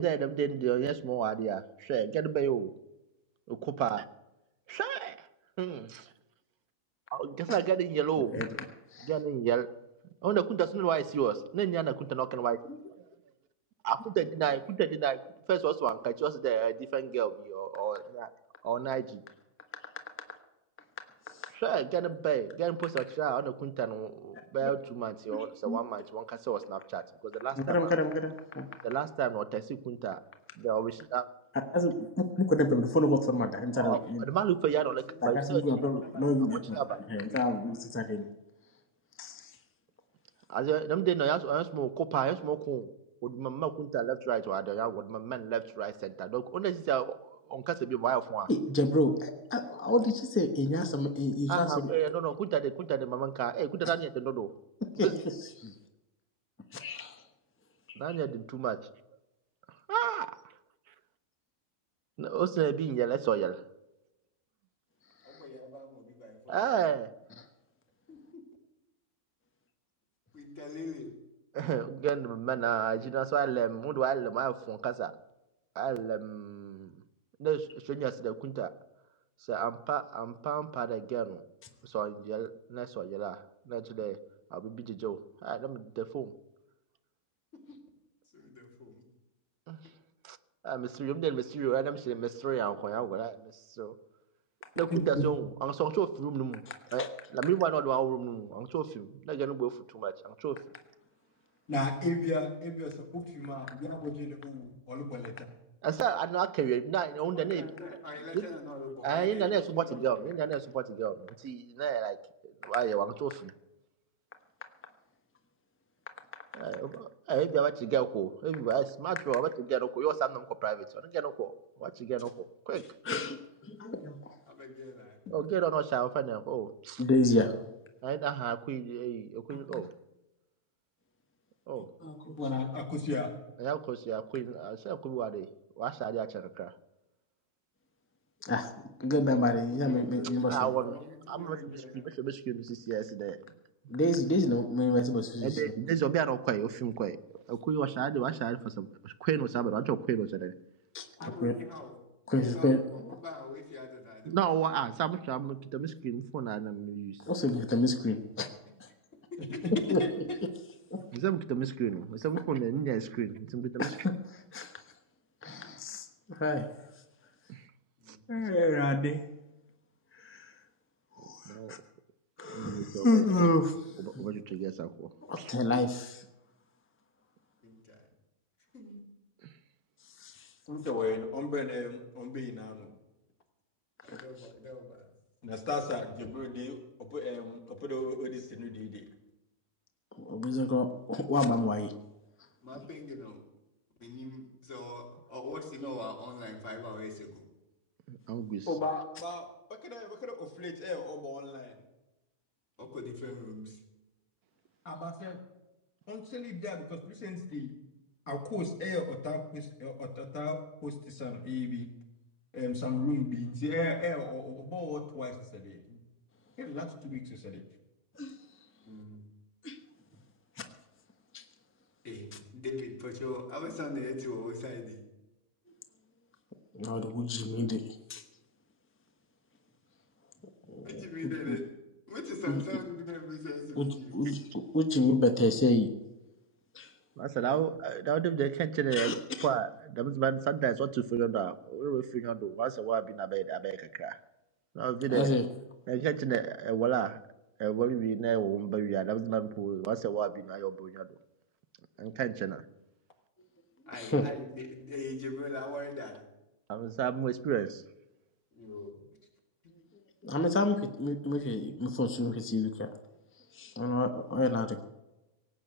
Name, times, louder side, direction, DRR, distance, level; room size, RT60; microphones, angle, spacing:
voice 1, 0.0-2.7 3.5-4.0 4.7-5.1 5.6-5.8 7.1-8.4 9.1-9.7 10.2-12.6 13.8-15.2 15.5-18.3 18.6-19.2 21.5-27.9 28.8-30.2 30.6-31.2 33.7-35.6 36.7-37.0 40.5-42.9 43.2-47.2 47.5-48.5 51.5-54.5 55.0-55.2 58.0-58.8 59.9-60.4 62.2-63.6 66.5-67.1 71.5-75.2 75.8-76.9 77.4-78.7 79.5-81.4 81.8-84.2 84.5-86.3 89.7-89.8 90.2-90.4 90.6-93.5 93.8-93.9 94.8-96.6 96.9-97.0 97.3-100.6 105.8-107.7 108.3-108.5 109.0-112.2 112.4-113.5 116.5-121.5 121.8-122.9 125.3-127.0 128.0-129.9 131.7-131.9 133.6-135.5 135.8-136.7 140.5-141.0 141.3-143.4 145.4-147.2 147.5-150.5 154.2-157.2 161.1-163.9 167.5-167.6 168.1-168.2 171.5-171.8 172.5-173.5 174.0-175.5 198.1-198.7 237.2-244.2 244.7-245.3 245.9-247.2 247.6-251.1 252.0-252.6 256.7-257.8, right 9 dB, 85° right, 14 dB, 1.3 m, -31 dB
voice 2, 8.3-8.6 8.9-9.1 21.3-21.5 24.6-24.7 25.3-25.8 27.6-28.7 31.7-34.2 35.2-36.8 37.1-38.3 39.2-39.5 48.5-51.9 55.0-55.1 55.6-55.7 56.7-57.2 57.9-58.2 65.2-65.4 97.0-97.1 123.0-124.4 127.0-127.5 129.5-129.8 132.0-132.4 138.4-138.7 139.0-140.7 143.9-145.6 150.9-151.1 151.4-151.5 152.3-152.8 157.3-158.5 158.8-158.9 159.9-160.0 160.9-161.0 163.8-164.8 165.4-166.7 168.3-169.2 170.2-170.5 171.1-171.8 172.4-174.3 175.3-176.2 180.2-180.5 184.1-184.2 190.2-191.9 218.1-218.3 219.6-219.8 221.3-221.4 226.7-227.8 228.1-228.2 230.7-231.6 232.5-232.6 233.8-233.9 234.1-235.9 236.7-236.9 238.9-239.5 245.1-245.4 253.9-254.2 260.2-262.9 263.5-264.8, left 1 dB, 10° left, 7 dB, 1.0 m, -29 dB
voice 3, 34.6-38.1 65.2-66.9 68.1-68.5 70.3-71.1 87.5-87.8 88.3-89.0 107.2-110.3 124.5-125.2 138.5-138.6 139.2-142.1 151.2-152.0 152.4-152.9 153.2-154.4 159.3-159.4 168.0-168.2 177.6-178.1 178.7-179.0 184.0-185.1 192.6-193.4 194.0-197.4 202.8-203.8 218.8-219.2 222.0-225.0 230.8-231.7 232.1-234.2 237.5-237.7 253.9-256.2 258.5-259.0, left 2 dB, 55° left, 1 dB, 3.5 m, -42 dB
voice 4, 94.9-95.3 101.7-105.5 125.3-125.4 132.4-133.3 151.2-151.3 159.4-159.7 160.0-160.4 180.7-183.0 185.4-189.0 198.7-199.5 199.8-201.7 204.9-205.4 206.1-207.7 208.3-211.9 212.5-216.0 216.6-217.6, left 2 dB, 70° left, 4 dB, 2.8 m, -35 dB
18.0 x 8.7 x 7.6 m, 0.93 s
omnidirectional pair, 1.6 m